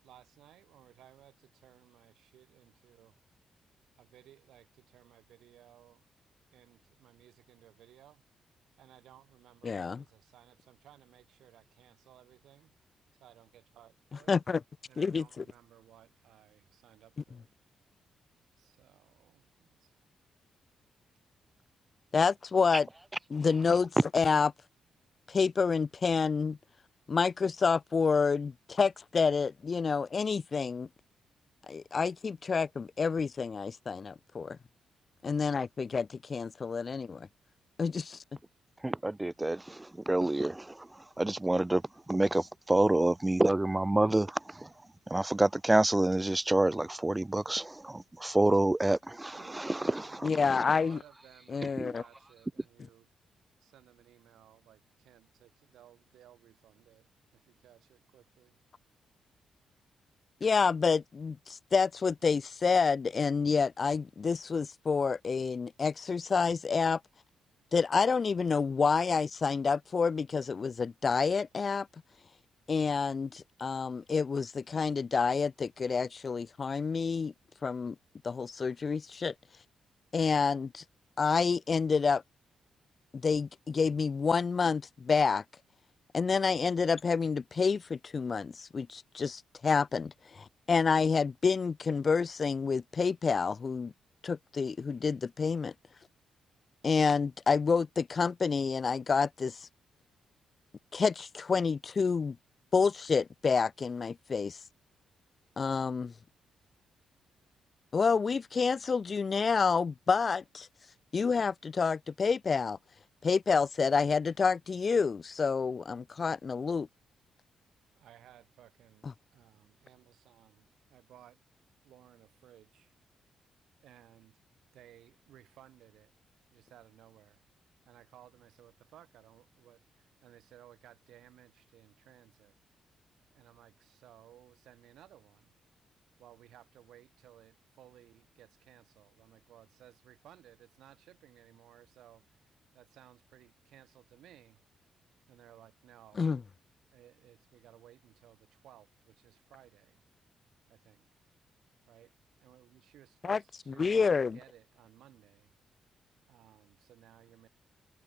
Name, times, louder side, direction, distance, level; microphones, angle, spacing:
voice 1, 0.0-3.2 4.0-6.0 6.5-8.2 8.8-12.8 13.1-14.4 14.9-17.5 18.6-20.0 49.3-50.3 50.6-53.1 53.6-58.6 117.9-121.4 121.8-122.9 123.8-124.4 124.7-126.1 126.5-127.4 127.9-132.5 133.3-135.5 136.2-144.6 145.3-146.3 146.9-150.0 150.7-151.1 151.9-152.1 152.4-155.5 156.3-157.5, right 12 dB, 85° right, 7.0 m, -59 dB
voice 2, 9.6-10.0 14.3-14.6 15.0-15.4 22.1-22.9 23.3-23.9 24.1-24.5 25.3-26.6 27.1-28.5 28.8-30.9 31.7-34.6 35.2-37.3 37.8-38.2 50.2-51.0 51.5-52.0 60.4-67.0 67.7-71.9 72.7-77.3 77.6-78.0 78.2-79.3 80.1-80.8 81.2-82.2 83.1-85.4 86.1-93.9 94.2-95.7 96.8-99.7 100.9-102.4 102.7-104.6 105.6-106.1 107.9-110.7 111.1-112.8 113.2-116.9 146.2-146.4 153.2-153.4 153.8-154.4, left 5 dB, 40° left, 0.7 m, -28 dB
voice 3, 38.8-41.8 42.1-44.7 45.1-50.1 50.4-50.6 51.8-51.9, right 2 dB, 15° right, 0.4 m, -28 dB
cardioid pair, 95°, 0 cm